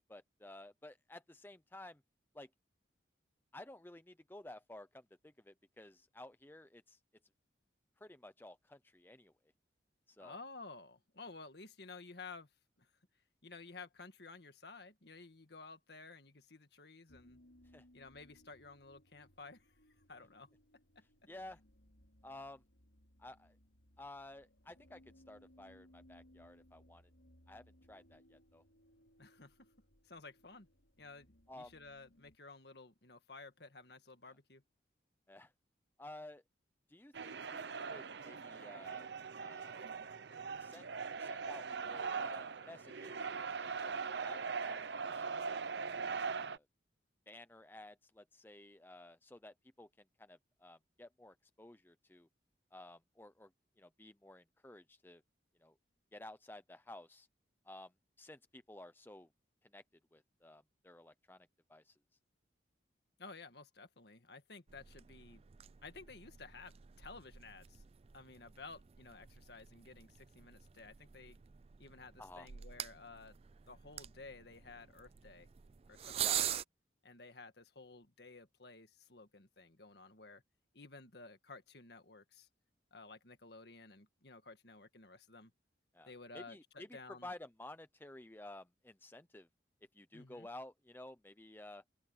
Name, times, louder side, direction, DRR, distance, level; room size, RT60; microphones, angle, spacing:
voice 1, 0.0-2.0 2.3-2.5 3.5-7.0 8.0-9.3 10.1-10.4 17.6-17.9 21.3-21.6 22.2-22.6 23.2-23.6 24.0-27.1 27.5-28.6 31.5-31.7 34.2-34.3 35.3-35.5 36.0-36.4 36.9-39.1 39.4-39.8 40.4-40.9 41.2-43.5 43.8-45.7 46.3-46.7 47.3-52.3 52.7-53.5 53.8-55.2 55.6-55.7 56.1-57.3 57.6-59.3 59.6-59.8 60.1-62.0 72.2-72.5 76.2-76.4 85.9-89.5 89.9-91.8, left 1 dB, 10° left, 0.6 m, -54 dB
voice 2, 10.2-12.5 12.8-12.9 13.4-17.4 17.9-19.7 20.1-20.5 21.0-21.1 29.2-29.7 30.0-30.7 31.0-34.6 63.2-65.5 65.8-67.8 68.1-71.4 71.8-73.4 73.7-75.5 75.9-76.6 77.0-80.4 80.7-82.5 82.9-85.5 86.1-87.3 90.1-90.5, left 3 dB, 60° left, 1.8 m, -54 dB
sound 1, 17.1-32.4, equal, 85° left, 3.7 m, -66 dB
sound 2, 37.1-46.6, right 5 dB, 60° right, 0.7 m, -41 dB
sound 3, 64.7-76.6, right 11 dB, 30° right, 0.3 m, -45 dB
open air
head